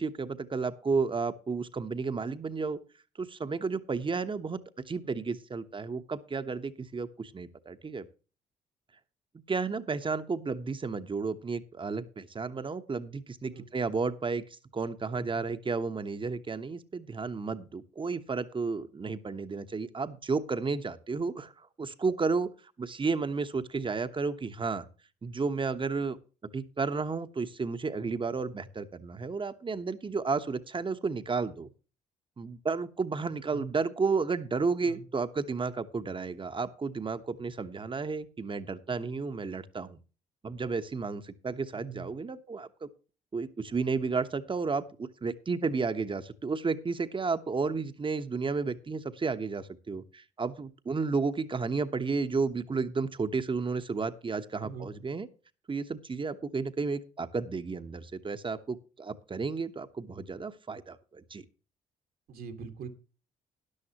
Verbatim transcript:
है, क्या पता कल आपको आप उस कंपनी के मालिक बन जाओ। तो समय का जो पहिया है ना बहुत अजीब तरीके से चलता है, वो कब क्या कर दे किसी का कुछ नहीं पता, ठीक है? क्या है ना पहचान को उपलब्धि से मत जोड़ो, अपनी एक अलग पहचान बनाओ, उपलब्धि किसने हुँ, कितने अवार्ड पाए, किस कौन कहाँ जा रहा है, क्या वो मैनेजर है, क्या नहीं, इस पे ध्यान मत दो, कोई फ़र्क नहीं पड़ने देना चाहिए। आप जो करने जाते हो, उसको करो, बस ये मन में सोच के जाया करो कि हाँ, जो मैं अगर अभी कर रहा हूँ, तो इससे मुझे अगली बार और बेहतर करना है और अपने अंदर की जो असुरक्षा है ना, उसको निकाल दो। डर को बाहर निकालो, डर को अगर डरोगे हुँ, तो आपका दिमाग आपको डराएगा। आपको दिमाग को अपने समझाना है कि मैं डरता नहीं हूँ, मैं लड़ता हूँ। अब जब ऐसी मानसिकता के साथ जाओगे ना तो आपका कोई कुछ भी नहीं बिगाड़ सकता और आप उस व्यक्ति से भी आगे जा सकते हो। उस व्यक्ति से क्या आप और भी जितने इस दुनिया में व्यक्ति हैं सबसे आगे जा सकते हो। आप उन लोगों की कहानियाँ पढ़िए जो बिल्कुल एकदम छोटे से उन्होंने शुरुआत की, आज कहाँ हुँ। पहुँच गए हैं। तो ये सब चीज़ें आपको कहीं न कहीं एक ताकत देगी अंदर से। तो ऐसा आपको आप करेंगे तो आपको बहुत ज़्यादा फ़ायदा होगा। जी। जी, बिल्कुल।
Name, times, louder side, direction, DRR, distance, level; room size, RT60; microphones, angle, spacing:
voice 1, 0.0-2.8 3.2-4.6 4.9-8.1 9.5-14.4 14.7-22.5 22.8-24.9 25.2-26.2 26.5-31.7 32.4-40.0 40.4-42.9 43.3-55.3 55.7-61.4, right 4 dB, 30° right, 10 dB, 1.2 m, -32 dB
voice 2, 5.0-5.4 13.5-13.7 15.2-15.4 33.5-33.7 34.8-35.0 41.7-42.1 54.6-54.9 62.3-62.9, right 5 dB, 65° right, 6 dB, 1.9 m, -44 dB
13.5 x 10.5 x 3.0 m, 0.35 s
supercardioid pair, 65°, 16 cm